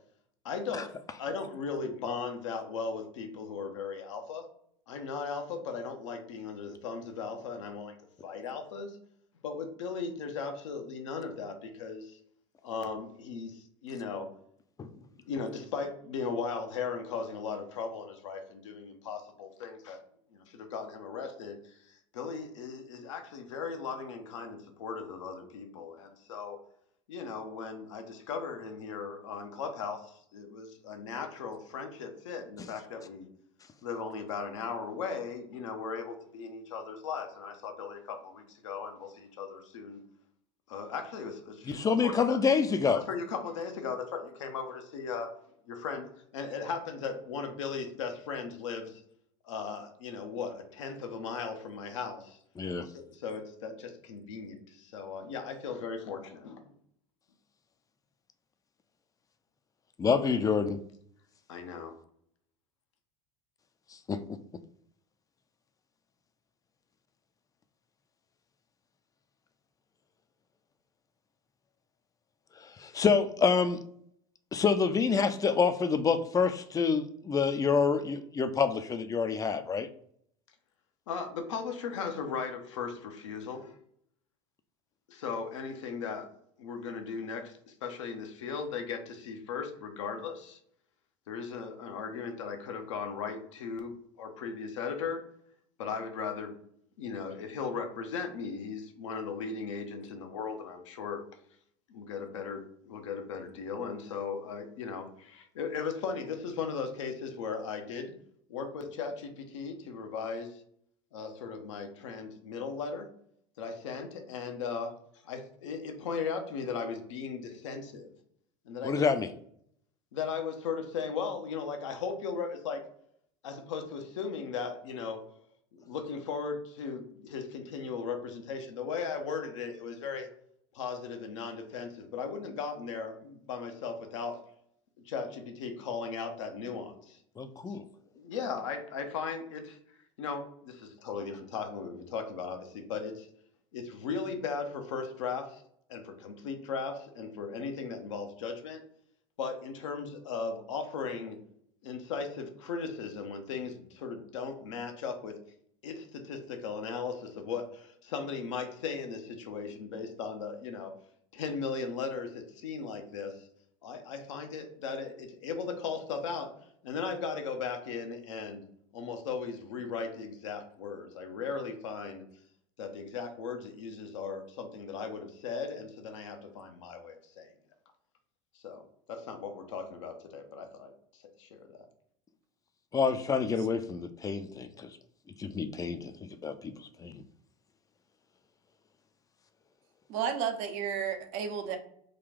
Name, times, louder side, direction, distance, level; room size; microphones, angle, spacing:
voice 1, 0.4-4.5 4.9-8.0 8.2-9.0 9.4-12.2 12.6-14.3 14.9-20.0 20.3-26.6 27.1-33.3 33.8-40.0 40.7-42.4 42.9-45.3 45.7-49.0 49.4-52.4 52.9-56.6 61.5-62.0 81.1-83.8 85.1-86.3 86.6-90.6 91.3-95.2 95.8-96.5 97.0-101.2 101.9-108.1 108.5-110.6 111.1-113.1 113.6-114.9 115.2-118.1 118.7-119.1 120.1-122.8 123.4-125.2 125.7-130.3 130.7-134.4 135.0-137.2 137.7-137.8 138.1-139.8 140.2-143.3 143.7-145.6 145.9-148.8 149.4-151.4 151.8-155.3 155.8-160.9 161.3-163.5 163.8-166.5 166.8-168.6 168.9-172.2 172.8-177.5 178.5-178.8 179.1-181.9, left 5 dB, 80° left, 0.8 m, -37 dB
voice 2, 41.7-43.0 52.6-52.9 60.0-60.8 64.1-64.4 72.6-73.8 74.5-79.9 118.8-119.3 137.4-137.8 182.9-184.9 185.4-187.2, left 5 dB, 20° left, 0.4 m, -28 dB
voice 3, 190.1-191.8, right 7 dB, 65° right, 0.7 m, -32 dB
3.8 x 2.3 x 3.3 m
hypercardioid pair, 85°, 16 cm